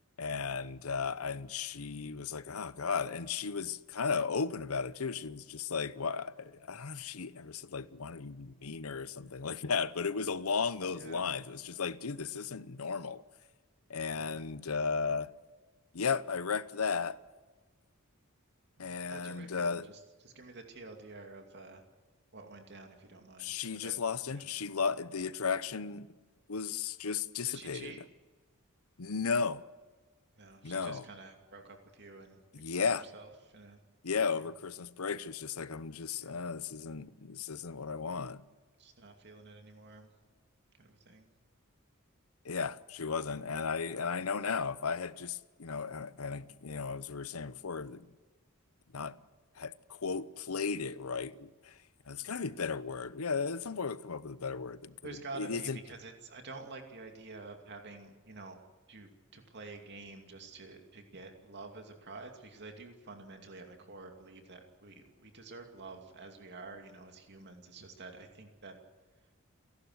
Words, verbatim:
and uh, and she was like, "Oh God," and she was kind of open about it too. She was just like, "Why?" I don't know if she ever said like, "Why don't you be meaner?" or something like that, but it was along those Yeah. lines. It was just like, "Dude, this isn't normal," and uh, yep, I wrecked that, What'd you and wreck it? uh, Just just give me the T L D R of uh, what went down if you don't mind, she just without lost interest. She lost the attraction was just Did she dissipated. cheat? No, No, she just no, kind of broke up with you and expressed yeah. herself in a Yeah, over Christmas break, she was just like, "I'm just, uh, this isn't, this isn't what I want." just not feeling it anymore kind of a thing. Yeah, she wasn't, and I, and I know now, if I had just, you know, uh, and I, you know, as we were saying before, that not had quote played it right. It's got to be a better word. Yeah, at some point we'll come up with a better word than There's played. got to It be isn't. because it's I don't like the idea of having, you know, to to play a game just to to get love as a prize because I do fundamentally at my core believe that we we deserve love as we are, you know, as humans. It's just that I think that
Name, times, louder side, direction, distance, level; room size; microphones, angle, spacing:
voice 1, 0.2-13.2 13.9-15.3 15.9-17.2 18.8-19.9 23.4-26.1 26.5-27.9 29.0-29.6 30.6-31.0 32.5-33.1 34.0-38.4 42.4-48.1 48.9-49.2 49.6-51.8 52.1-55.8, left 5 dB, 90° left, 0.9 m, -35 dB
voice 2, 10.9-11.3 14.1-14.4 18.8-21.8 22.3-24.0 24.3-24.4 27.5-28.0 30.4-33.8 34.4-34.5 36.1-36.4 38.8-40.1 40.8-41.3 52.2-52.5 55.0-58.6 58.9-68.7, right 3 dB, 55° right, 2.5 m, -49 dB
29.5 x 11.5 x 8.0 m
head